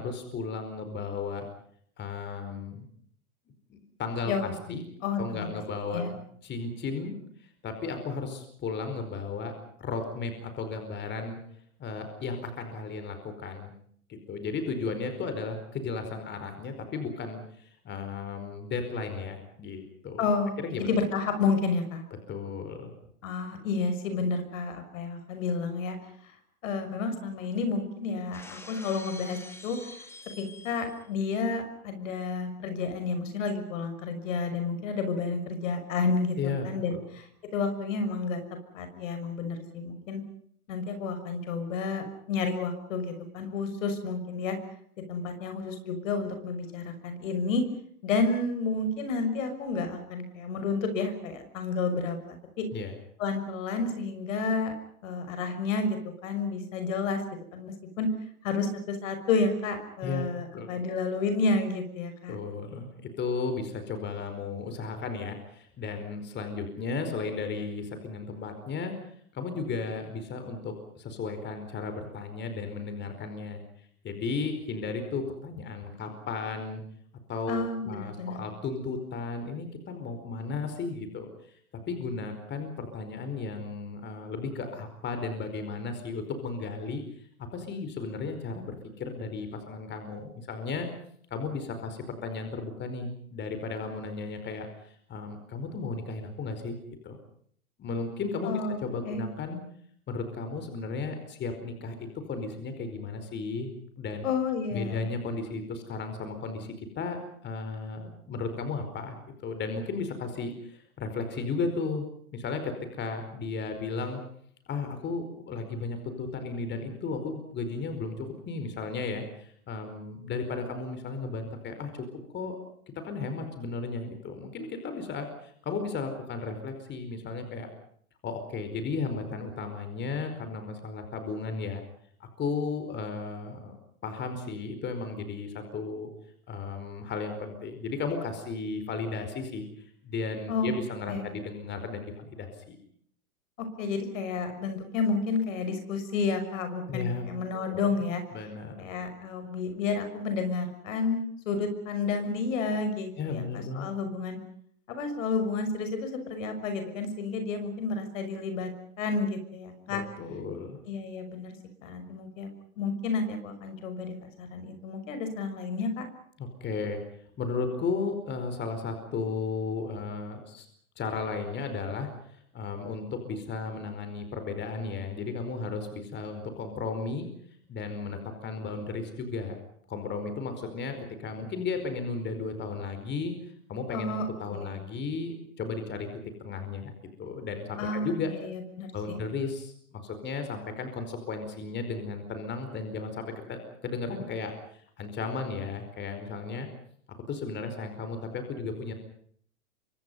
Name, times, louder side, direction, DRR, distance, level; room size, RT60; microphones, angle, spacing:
voice 1, 0.0-1.5 2.0-2.9 3.7-4.8 5.2-9.5 9.8-11.4 11.8-13.7 14.1-20.2 20.6-20.9 22.3-22.9 36.4-37.0 52.7-52.9 60.0-60.2 60.5-60.7 62.3-68.9 69.3-73.6 74.0-76.8 77.3-81.3 81.9-87.3 87.5-90.9 91.3-96.7 97.0-97.2 97.8-98.5 98.8-99.6 100.1-103.7 104.0-104.2 104.7-112.1 112.3-114.2 114.7-122.0 122.3-122.6 123.0-127.7 128.2-131.8 132.2-133.7 134.0-136.1 136.5-142.8 146.9-147.9 148.3-148.8 153.2-153.9 159.9-160.8 166.4-167.0 167.4-170.7 171.0-177.3 177.7-179.6 179.9-180.9 181.2-184.1 184.4-186.1 186.4-188.3 188.9-196.7 197.3-198.9, left 4 dB, 25° left, 7 dB, 4.8 m, -35 dB
voice 2, 4.3-5.5 5.9-6.1 20.2-22.1 23.2-26.0 26.6-29.8 30.4-37.2 37.5-38.4 38.7-40.2 40.7-44.6 45.1-47.6 48.0-52.6 53.2-54.7 55.0-56.0 56.2-57.2 57.5-58.1 58.4-62.3 77.5-78.4 98.4-99.2 104.2-105.1 140.5-140.8 141.1-141.3 143.8-148.2 148.8-154.4 154.9-158.7 159.0-160.0 160.9-161.5 161.8-162.5 162.8-166.1 183.9-184.2 184.5-184.8 187.8-189.2, left 4 dB, 60° left, 8 dB, 6.3 m, -31 dB
Shatter, 28.3-31.1, left 2 dB, 5° left, 2.5 m, -46 dB
28.0 x 25.0 x 5.6 m, 0.62 s
hypercardioid pair, 120°, 43 cm